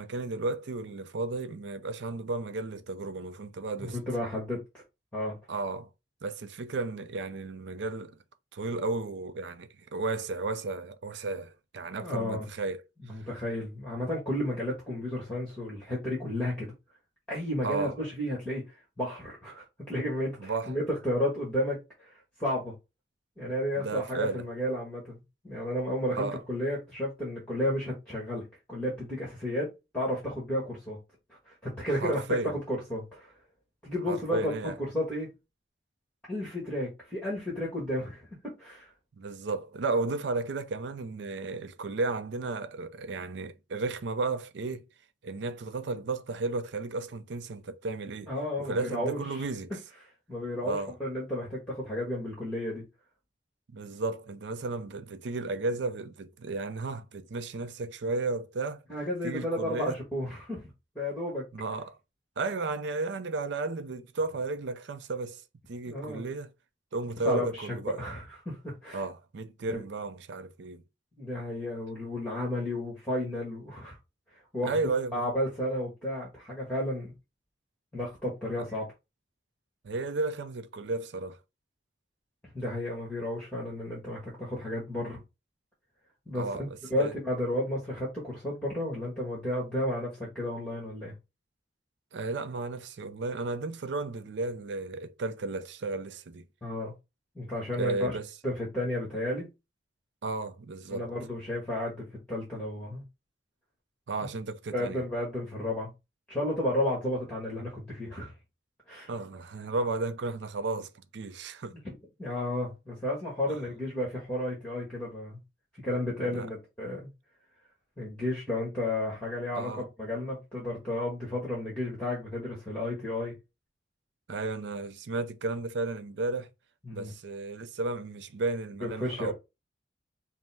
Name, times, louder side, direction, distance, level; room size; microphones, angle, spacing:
voice 1, 0.0-4.0 5.5-5.9 6.2-8.2 8.5-12.8 17.6-17.9 20.4-20.8 23.8-24.5 26.1-26.4 32.0-32.6 34.1-34.8 39.2-44.9 45.2-48.3 48.6-49.7 50.6-50.9 53.7-58.8 59.2-60.0 61.5-62.0 62.4-65.4 65.7-66.5 66.9-68.0 68.9-70.8 74.7-75.3 79.8-81.4 86.3-87.2 92.1-96.5 97.7-98.3 100.2-101.1 104.1-105.0 109.1-111.7 113.5-113.6 116.2-116.5 119.5-119.8 124.3-126.5 126.9-129.3, right 3 dB, 75° right, 0.5 m, -33 dB
voice 2, 3.8-4.6 5.1-5.4 12.0-12.5 13.0-16.7 17.3-22.1 22.4-22.7 23.4-31.0 31.4-33.3 33.8-35.3 36.3-38.9 48.3-49.4 50.3-52.8 58.9-60.7 60.9-61.4 65.9-66.2 67.2-67.7 68.0-69.0 69.7-69.8 71.2-74.0 74.5-74.8 75.1-77.1 77.9-78.9 82.5-85.2 86.3-86.4 86.9-91.1 96.6-96.9 97.3-98.1 98.4-99.5 100.9-103.0 104.7-105.9 106.3-108.3 108.9-109.1 111.8-111.9 112.2-115.4 115.8-117.1 118.0-123.3 126.8-127.1 128.8-129.3, left 1 dB, 10° left, 1.3 m, -32 dB
5.2 x 2.0 x 3.3 m
head